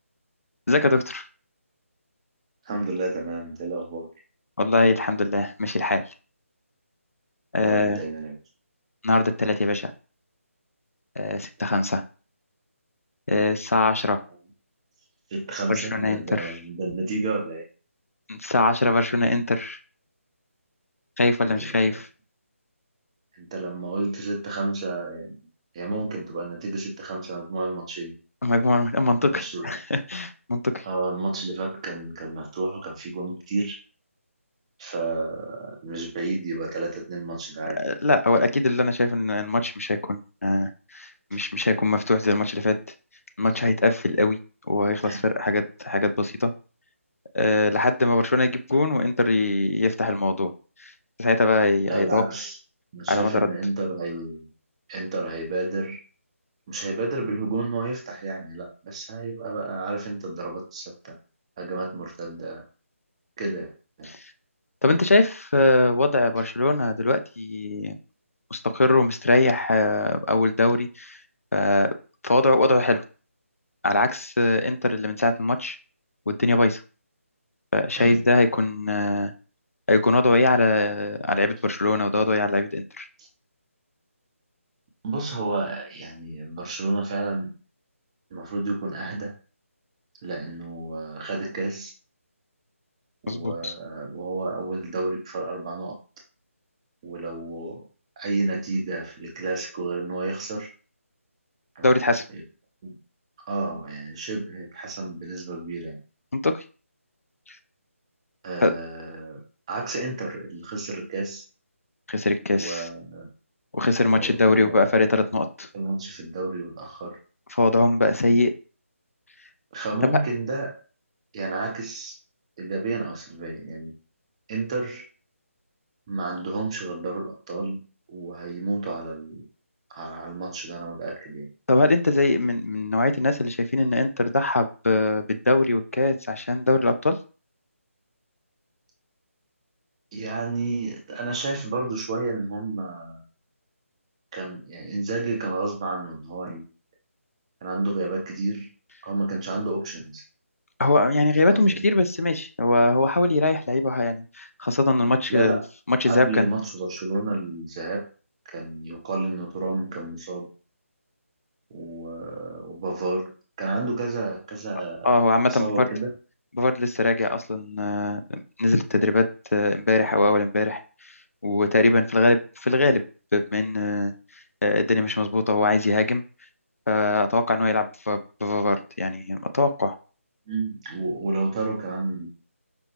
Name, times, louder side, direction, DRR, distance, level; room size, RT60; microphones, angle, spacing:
voice 1, 0.7-1.2 4.6-6.0 7.5-8.0 9.0-9.9 11.2-12.0 13.3-14.2 15.7-16.5 18.3-19.8 21.2-22.1 28.4-30.8 37.8-42.8 43.4-44.4 44.7-46.5 47.3-50.5 50.8-50.9 51.2-52.2 53.1-53.5 64.8-68.0 68.5-71.2 71.5-71.9 72.2-73.0 73.8-75.8 76.3-76.8 77.7-79.3 79.9-83.1 93.3-93.7 101.8-102.2 106.3-106.6 108.6-108.7 112.1-112.9 113.7-115.7 117.5-118.5 120.0-120.1 131.7-137.2 150.8-155.6 155.9-156.5 165.0-165.9 166.5-169.3 169.5-170.8 171.4-173.0 173.3-174.1 174.6-176.2 176.9-180.0, left 2 dB, 70° left, 8 dB, 0.5 m, -22 dB
voice 2, 2.6-4.1 7.6-8.4 15.3-17.6 21.4-22.0 23.3-25.3 25.7-28.1 29.2-29.7 30.8-33.7 34.8-37.9 45.0-45.3 51.9-52.6 52.9-54.5 54.9-56.0 56.7-61.1 61.6-62.6 63.4-63.7 64.0-64.1 78.0-78.2 83.2-83.3 85.0-87.5 88.3-89.3 90.2-91.9 93.2-95.9 97.0-97.8 98.2-100.7 101.8-102.4 102.8-102.9 103.5-106.0 108.4-109.4 109.7-111.4 112.5-113.3 114.0-114.9 115.7-117.2 119.7-120.7 121.3-122.1 122.6-123.9 124.5-125.0 126.1-127.8 128.1-129.5 129.9-131.5 140.1-143.2 144.3-146.6 147.6-148.7 149.0-150.2 151.4-151.8 155.3-155.6 156.0-158.1 158.5-160.5 161.7-163.3 163.6-165.1 165.5-166.1 180.5-182.3, right 2 dB, 25° right, 0 dB, 0.8 m, -30 dB
5.2 x 2.3 x 3.1 m, 0.36 s
figure-of-eight pair, 155°, 8 cm